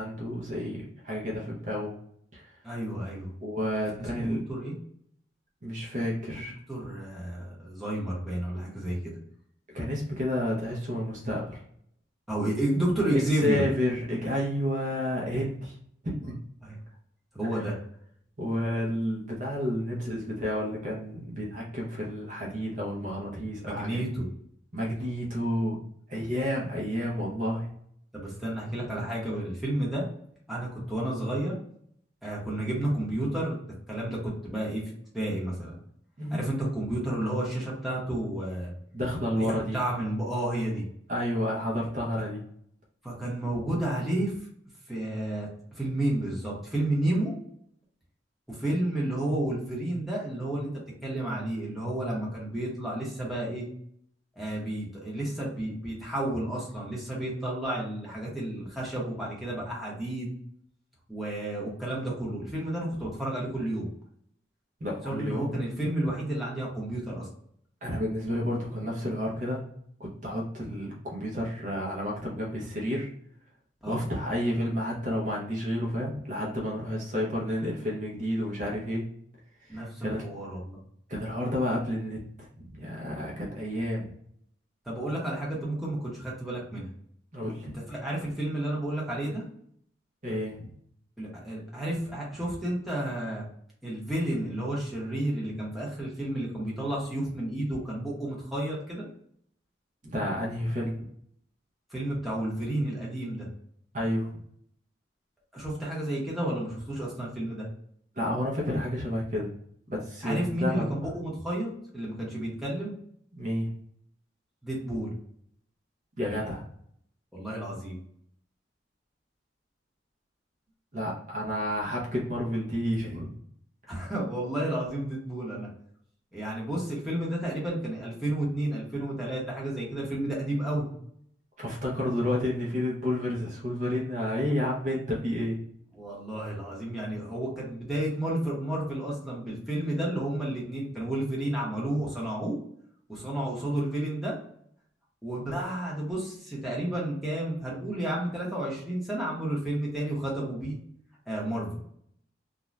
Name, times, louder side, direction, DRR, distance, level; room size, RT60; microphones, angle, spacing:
voice 1, 0.0-1.9 2.3-2.5 3.4-4.4 5.6-6.6 9.7-11.6 13.1-15.7 16.0-16.4 17.5-17.6 18.4-24.0 24.7-25.8 26.1-27.7 36.2-36.4 38.9-39.8 41.1-42.4 64.8-65.5 67.8-69.6 70.0-73.1 73.9-79.1 79.7-80.3 81.1-84.1 87.3-87.7 90.2-90.7 100.0-101.0 103.9-104.3 108.2-109.5 109.9-110.9 113.3-113.7 116.2-116.6 120.9-123.3 131.6-135.6, equal, 40° right, -2 dB, 0.7 m, -30 dB
voice 2, 2.6-3.3 4.2-4.7 6.3-6.4 6.7-9.1 12.3-13.6 16.6-16.7 17.3-17.8 23.7-24.2 28.1-30.0 30.5-31.6 32.2-33.6 33.9-34.8 35.1-35.8 36.3-38.7 39.3-40.8 43.0-44.3 44.9-45.5 45.7-47.4 48.5-50.7 51.0-53.7 54.4-60.3 61.1-63.9 65.0-67.3 73.8-74.0 79.7-80.8 84.9-86.9 87.7-89.4 91.2-93.5 93.8-99.0 101.9-103.5 105.5-107.7 110.2-112.9 114.6-115.1 117.3-118.0 123.9-125.7 126.3-130.9 135.9-142.6 143.1-144.3 145.2-150.7 151.3-151.8, right 1 dB, ahead, -6 dB, 0.8 m, -31 dB
2.5 x 2.2 x 3.1 m, 0.66 s
head